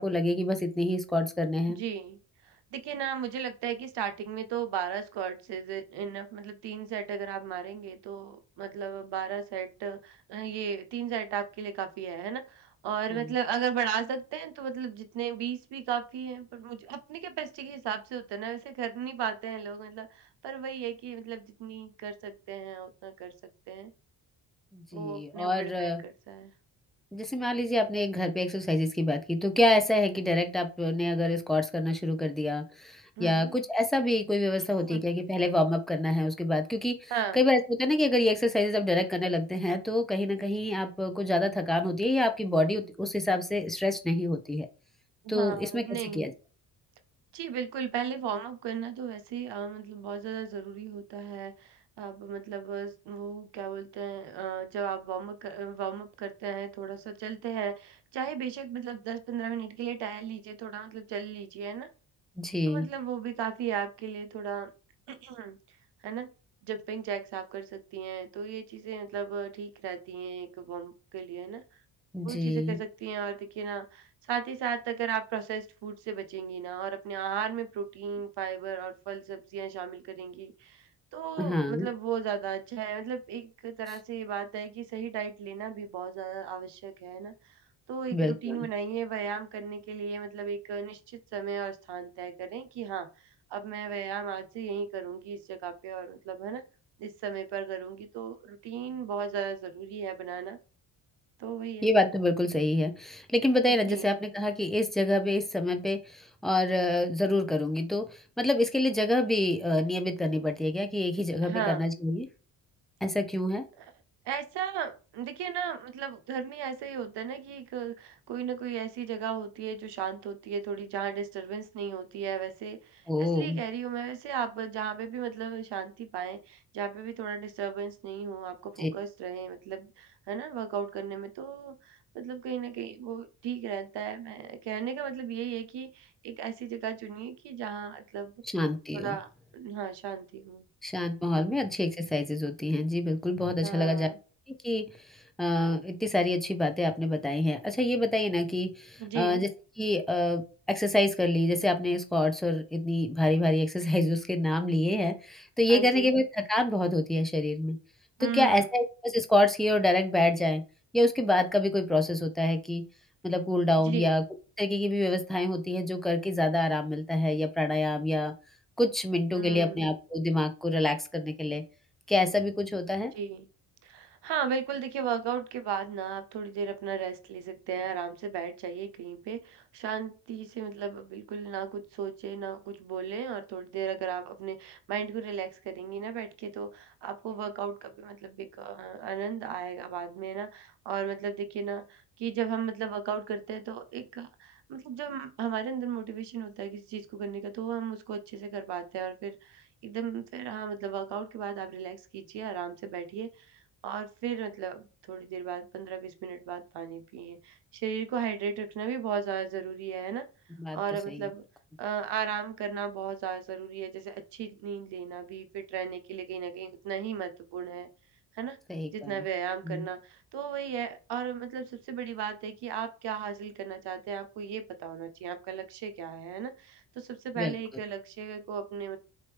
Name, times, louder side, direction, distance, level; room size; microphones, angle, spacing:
voice 1, 0.0-1.8 24.7-26.0 27.1-44.7 45.3-45.8 46.1-46.3 62.4-62.9 72.1-72.8 81.4-81.9 88.1-88.6 101.8-108.0 108.4-112.3 113.0-113.6 123.1-123.6 128.8-128.9 138.5-139.1 140.8-144.1 144.6-144.9 145.4-149.5 149.8-150.4 150.7-157.8 158.2-160.6 160.9-162.8 163.2-164.2 164.6-168.3 168.8-171.6 172.1-173.1 210.6-210.8 211.1-211.2 218.7-219.1 219.7-219.8 227.4-227.5, left 1 dB, ahead, 0.9 m, -27 dB
voice 2, 1.7-23.3 23.7-23.9 24.9-26.5 33.2-33.5 34.8-35.0 37.1-37.4 45.2-46.3 47.3-61.9 62.7-64.7 65.1-65.6 66.0-66.3 66.6-71.6 72.2-87.6 87.9-93.1 93.5-96.6 97.0-100.6 101.4-101.9 103.7-104.1 111.4-111.8 113.8-113.9 114.2-138.3 138.9-140.7 141.3-141.5 143.6-144.2 149.0-149.4 155.7-156.1 158.2-158.7 163.8-164.1 169.3-169.9 173.1-173.5 173.8-210.3 210.7-211.4 211.8-217.9 218.3-218.6 218.9-229.0, right 8 dB, 65° right, 0.8 m, -35 dB
4.4 x 3.0 x 3.5 m
supercardioid pair, 60°, 46 cm